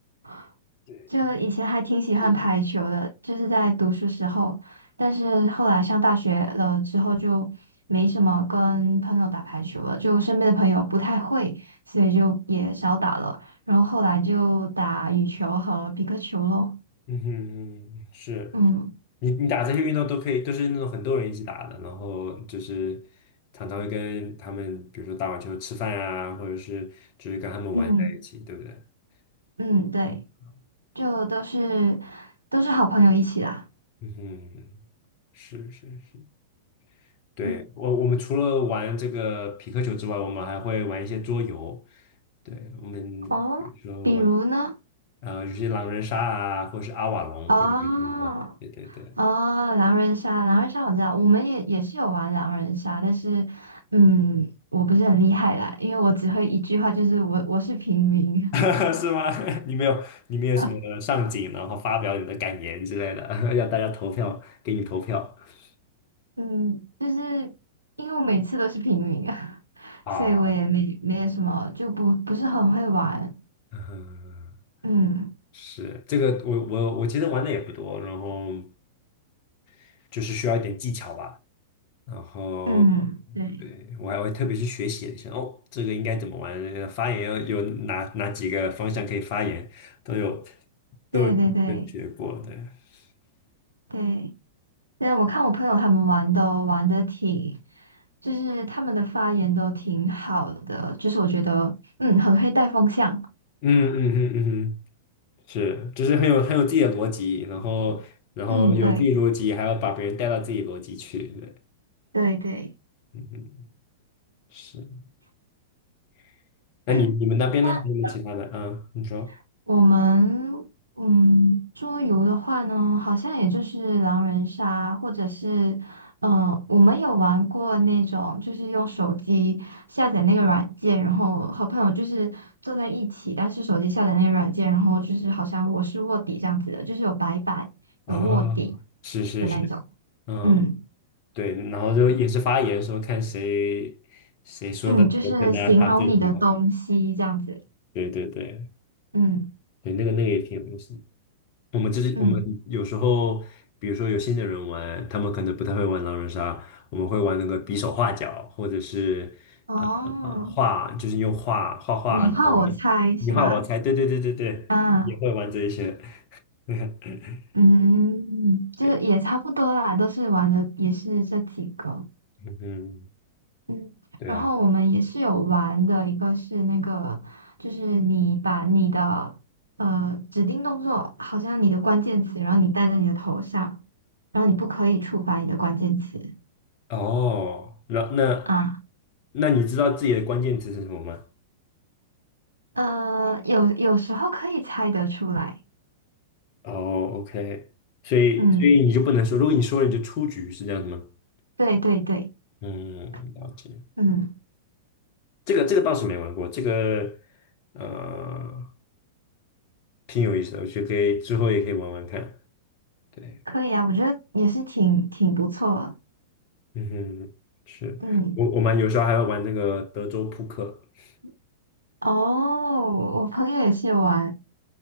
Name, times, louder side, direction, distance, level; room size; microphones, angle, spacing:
voice 1, 1.1-7.6 7.9-16.7 18.5-18.9 27.7-28.1 29.6-30.2 31.0-33.6 37.4-37.6 43.3-43.7 44.0-44.7 47.5-48.5 48.9-58.5 60.6-60.7 66.4-67.5 68.0-73.4 74.8-75.3 82.7-83.7 91.1-91.9 93.9-94.3 95.0-97.6 98.2-101.7 102.0-103.2 108.5-109.1 112.1-112.7 116.9-117.1 117.6-118.1 119.7-120.6 121.0-137.7 138.1-138.7 139.4-139.8 140.4-140.8 144.9-147.6 149.1-149.5 152.2-152.4 159.7-160.6 162.1-163.6 164.7-165.1 167.5-172.1 173.7-173.9 174.3-179.3 179.8-183.8 184.3-186.3 188.5-188.7 192.8-195.6 198.4-198.7 201.6-202.3 204.0-204.3 213.5-215.9 218.0-218.4 222.0-224.3, right 2 dB, 85° right, 0.4 m, -23 dB
voice 2, 17.1-18.6 19.2-23.0 23.5-28.2 28.5-28.8 34.0-34.7 35.4-36.2 37.4-41.8 42.5-44.3 45.2-47.5 48.2-48.3 48.6-49.2 58.5-65.7 70.1-70.5 73.7-74.3 75.6-78.7 80.1-81.4 82.1-82.8 83.6-90.5 91.1-91.4 91.7-92.7 103.6-104.8 105.5-111.5 113.1-113.6 114.5-115.0 116.9-119.3 138.1-138.7 139.0-139.6 140.3-140.6 141.4-146.4 147.9-148.7 149.8-151.0 151.7-162.7 163.2-164.7 165.0-166.2 166.7-167.4 172.4-173.0 174.2-174.5 186.9-188.5 189.3-191.2 196.6-197.6 198.0-201.0 202.6-203.8 205.5-207.2 207.7-208.7 210.1-212.3 213.2-213.4 216.7-217.3 217.7-220.8, left 5 dB, 45° left, 0.6 m, -27 dB
5.3 x 2.1 x 2.5 m
figure-of-eight pair, 100°, 0 cm